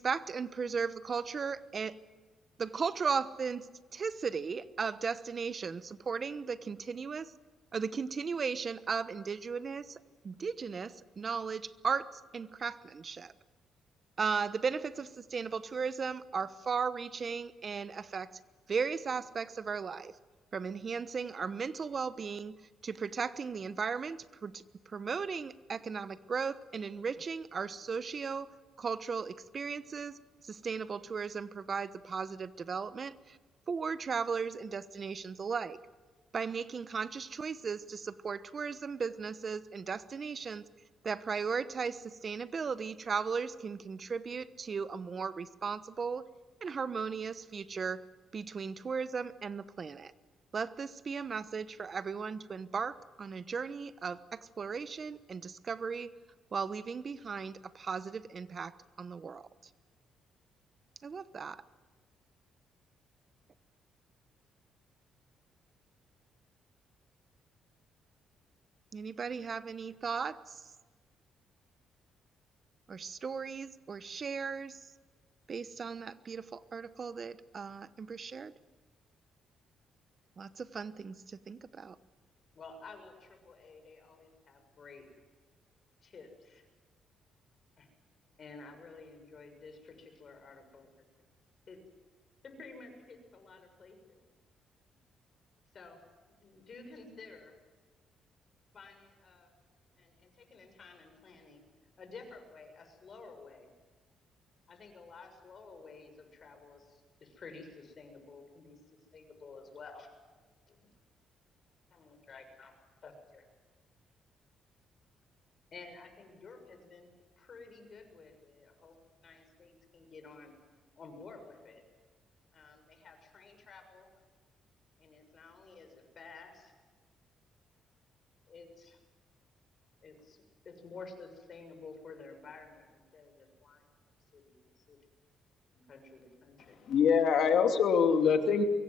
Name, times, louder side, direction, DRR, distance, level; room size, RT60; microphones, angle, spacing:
voice 1, 0.0-2.0 2.6-7.3 7.7-10.0 10.2-13.3 14.2-18.4 18.7-20.1 20.5-22.6 22.8-30.2 30.4-33.4 33.7-35.8 36.3-40.7 41.0-46.2 46.6-48.0 48.3-50.1 50.5-56.1 56.5-59.5 61.0-61.6 68.9-70.6 72.9-74.9 75.5-78.5 80.4-82.0, right 5 dB, 40° right, 14 dB, 1.1 m, -36 dB
voice 2, 82.5-85.0 86.0-86.7 87.8-87.9 88.4-91.2 91.7-91.8 92.4-94.2 95.7-96.0 96.3-97.5 98.7-99.5 100.0-101.6 102.0-103.7 104.7-108.8 109.1-110.1 110.7-110.8 111.9-112.8 113.0-113.4 115.7-117.1 117.4-118.9 119.2-120.5 120.9-121.8 122.5-124.1 125.0-126.7 128.5-129.0 130.0-133.8 134.3-135.0 135.7-136.8, left 4 dB, 50° left, 5 dB, 6.9 m, -52 dB
voice 3, 136.6-138.6, left 6 dB, 70° left, 5 dB, 2.7 m, -25 dB
24.0 x 22.5 x 7.9 m, 1.4 s
cardioid pair, 90°, 0 cm